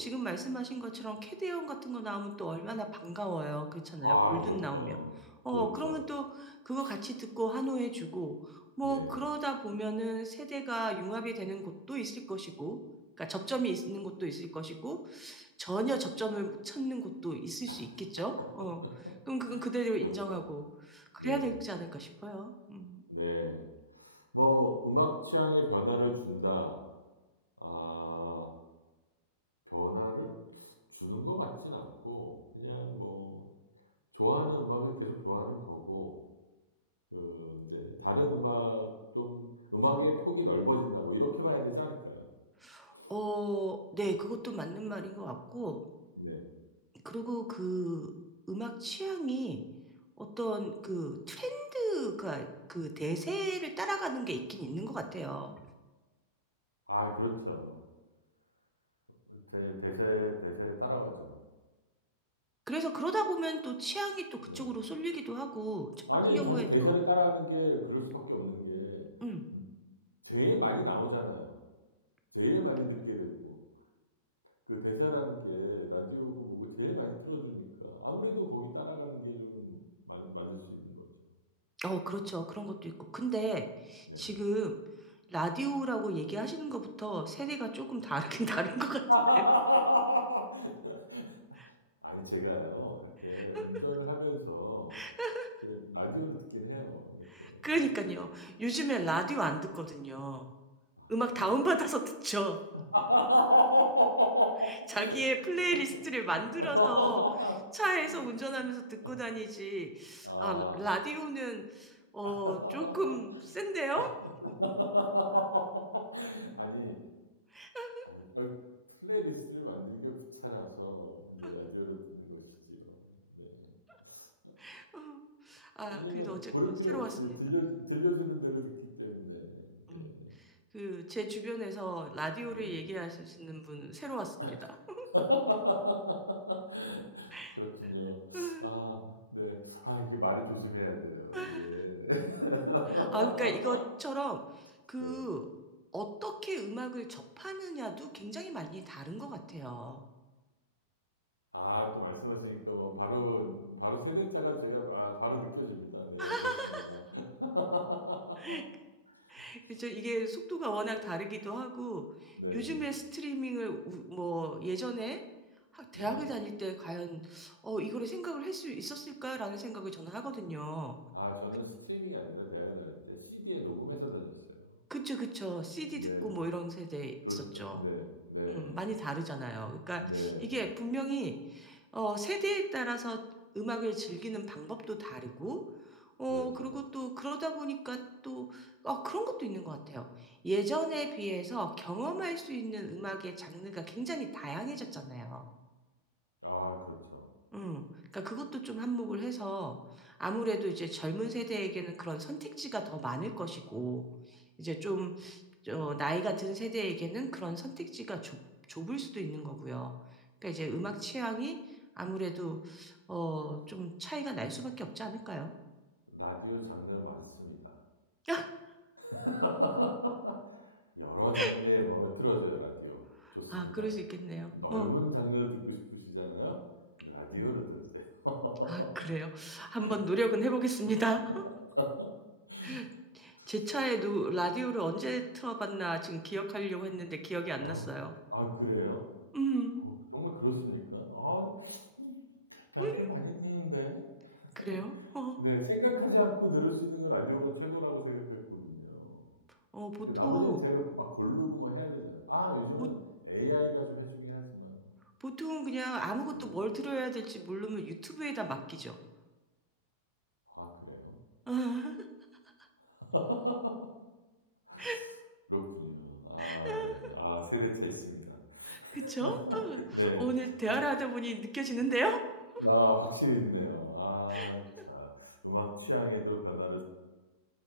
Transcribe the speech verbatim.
지금 말씀하신 것처럼 캐디언 같은 거 나오면 또 얼마나 반가워요. 그렇잖아요. 아 골든 나오면. 그럼요. 어 그러면 또 그거 같이 듣고 환호해 주고 뭐 네. 그러다 보면은 세대가 융합이 되는 곳도 있을 것이고 그러니까 접점이 있는 곳도 있을 것이고 전혀 접점을 못 찾는 곳도 있을 수 있겠죠. 어 그럼 그건 그대로 인정하고 그래야 네. 되지 않을까 싶어요. 음. 네. 뭐 음악 취향에 변화를 준다. 아 변화를 주는 것 같진 않고 그냥 뭐 좋아하는 음악을 계속 좋아하는 거고 그 이제 다른 음악 좀 '음악의 폭이 넓어진다.' 뭐 이렇게 봐야 되지 않을까요? 어 네. 그것도 맞는 말인 것 같고 네. 그리고 그 음악 취향이 어떤 그 트렌드가 그 대세를 따라가는 게 있긴 있는 것 같아요. 아 그렇죠. 대 대세 대세에 따라가죠. 그래서 그러다 보면 또 취향이 또 그쪽으로 쏠리기도 하고 저 같은 아니 저는 경우에도 대세를 따라가는 게 그럴 수밖에 없는 게 음. 제일 많이 나오잖아요. 제일 많이 듣게 되고. 그 대세라는 게 라디오고 뭐고 제일 많이 틀어 주니까 아무래도 거기 따라가는 게 좀 맞 맞을 수 있는 거죠. 어 그렇죠. 그런 것도 있고. 근데 네. 지금 라디오라고 얘기하시는 것부터 세대가 쪼금 다르긴 다른 것 같은데요. 아니 제가요 이렇게 운전을 하면서 그 라디오를 듣긴 해요. 이렇게. 그러니깐요. 요즘에 라디오 안 듣거든요. 음악 다운받아서 듣죠. 자기의 플레이리스트를 만들어서 차에서 운전하면서 듣고 다니지 아 아. 라디오는 어 쪼끔 센데요? 아니 아니 그 플레이리스트를 만드는 게 귀찮아서 이제 라디오를 듣는 것이지요. 네. 어. 아 그래도 왜냐면 어쨌건 그렇게 그 새로웠습니다. 들려 들려주는 대로 듣기 때문에. 음. 네. 그 제 주변에서 라디오를 얘기하시는 분 새로웠습니다. 그렇군요. 아 네. 아 이게 말을 조심해야 돼요 이게. 아 그러니까 이것처럼 네. 그 어떻게 음악을 접하느냐도 굉장히 많이 다른 것 같아요. 아 또 말씀하시니까 뭐 바로 바로 세대차가 제가 아 바로 느껴집니다. 네 그렇습니다. 그쵸. 이게 속도가 워낙 다르기도 하고 네. 요즘에 스트리밍을 우 뭐 예전에 학 대학을 네. 다닐 때 과연 '어 이거를 생각을 할 수 있었을까?'라는 생각을 저는 하거든요. 아 저는 스트리밍이 아니라 대학을 다닐 때 씨디에 녹음해서 다녔어요. 그쵸, 그쵸. 씨디 듣고 네. 뭐 이런 세대 그렇죠. 있었죠. 네. 음 네. 많이 다르잖아요. 그러니까 네. 이게 분명히 어 세대에 따라서 음악을 즐기는 방법도 다르고 어 네. 그리고 또 그러다 보니까 또 아 그런 것도 있는 것 같아요. 예전에 비해서 경험할 수 있는 음악의 장르가 굉장히 다양해졌잖아요. 아 그렇죠. 음. 그러니까 그것도 좀 한몫을 해서 아무래도 이제 젊은 세대에게는 그런 선택지가 더 많을 것이고 이제 좀 저 나이가 든 세대에게는 그런 선택지가 좁 좁을 수도 있는 거고요. 그러니까 이제 음악 취향이 아무래도 어 좀 차이가 날 수밖에 없지 않을까요? 라디오 장르 많습니다. 여러 장르에 뭐 틀어져요 라디오. 아 그럴 좋습니다. 수 있겠네요. 어. 넓은 장르를 듣고 싶으시잖아요. 라디오를 들으세요. 아 그래요? 한번 노력은 해 보겠습니다. 제 차에도 라디오를 언제 틀어 봤나 지금 기억하려고 했는데 기억이 안 아. 났어요. 아 그래요? 음. 어 정말 그렇습니까? 아 음 별게 많이 듣는데. 그래요? 어. 네 생각하지 않고 들을 수 있는 건 라디오가 최고라고 생각했거든요. 어 그 나머지는 보통 제가 막 고르고 뭐 해야 되잖아요. 아 요즘은 보 에이아이가 좀 해 주긴 하지만. 보통은 그냥 아무것도 네. 뭘 들어야 될지 모르면 유튜브에다 맡기죠. 아 그래요? 그렇군요. 아 네. 아 세대 차 있습니다. 그쵸? 어. 네. 오늘 대화를 하다 보니 느껴지는데요? 아 확실히 있네요. 아 자 음악 취향에도 변화를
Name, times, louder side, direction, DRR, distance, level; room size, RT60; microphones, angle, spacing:
voice 1, 0.0-5.0 5.4-12.8 13.2-18.8 19.3-23.0 42.6-45.8 47.0-48.1 48.5-49.6 50.2-55.5 62.7-65.9 66.3-66.9 69.2-69.4 81.8-84.8 85.3-89.0 91.6-91.7 93.3-93.8 94.9-95.5 97.3-100.5 101.1-102.6 104.9-107.2 107.7-114.1 117.5-118.1 121.4-121.5 124.6-125.2 125.5-127.1 129.9-130.1 130.7-134.6 134.9-135.1 137.3-137.6 138.3-138.7 141.3-141.8 143.0-144.4 144.9-145.5 145.9-150.1 156.2-156.9 158.4-158.6 159.3-165.2 165.7-171.0 174.9-177.8 178.5-183.2 183.5-185.6 185.9-195.5 197.5-197.9 198.1-204.0 204.6-208.4 208.7-209.9 210.4-211.6 212.0-215.5 218.3-218.5 221.3-221.5 223.2-225.0 227.3-227.5 228.7-231.4 232.6-232.9 233.1-238.1 239.3-239.8 242.8-243.1 244.6-245.4 249.7-250.6 252.8-252.9 255.2-259.0 261.5-262.0 264.8-265.0 266.4-267.1 268.6-269.8 270.2-272.2 272.5-272.7 274.3-274.5, right 2 dB, 10° right, 5 dB, 0.7 m, -36 dB
voice 2, 4.0-5.2 5.5-5.9 6.8-6.9 8.8-9.1 17.7-17.8 18.4-18.5 18.8-18.9 19.5-19.6 20.0-20.4 21.2-21.5 23.1-23.6 24.0-26.8 27.6-28.5 29.7-33.5 34.1-36.1 37.1-39.5 39.7-42.2 42.9-43.1 46.2-46.5 56.9-57.8 59.3-61.4 64.5-64.7 66.1-69.1 69.5-69.6 70.2-71.5 72.3-73.6 74.7-79.8 80.1-81.1 84.1-84.3 89.1-91.4 92.0-94.9 95.6-97.2 101.0-101.1 102.9-104.7 105.0-105.2 106.6-107.5 108.0-108.1 108.6-108.7 110.2-110.8 112.4-113.1 113.9-114.0 114.4-117.0 118.1-118.5 119.0-122.4 122.9-123.0 123.3-123.5 124.1-124.3 125.8-128.7 129.0-130.0 132.5-132.8 134.4-134.5 135.1-143.8 145.0-145.2 151.5-158.6 162.4-162.9 165.9-166.2 171.1-174.3 175.9-176.4 177.2-178.8 180.0-180.5 186.3-186.4 196.4-197.3 216.1-217.7 219.0-220.7 221.0-223.0 223.3-223.9 224.5-225.8 226.1-226.6 227.0-228.9 229.8-229.9 231.6-232.1 232.5-232.8 233.4-233.5 237.6-237.8 238.3-239.0 240.1-242.2 242.5-244.0 245.4-249.2 250.1-253.0 253.2-254.8 256.3-256.5 260.5-261.1 263.1-263.8 264.7-264.9 265.5-270.5 272.6-276.8, left 1 dB, 90° left, 6 dB, 0.6 m, -32 dB
9.5 x 4.7 x 2.9 m, 1.1 s
figure-of-eight pair, 90°, 0 cm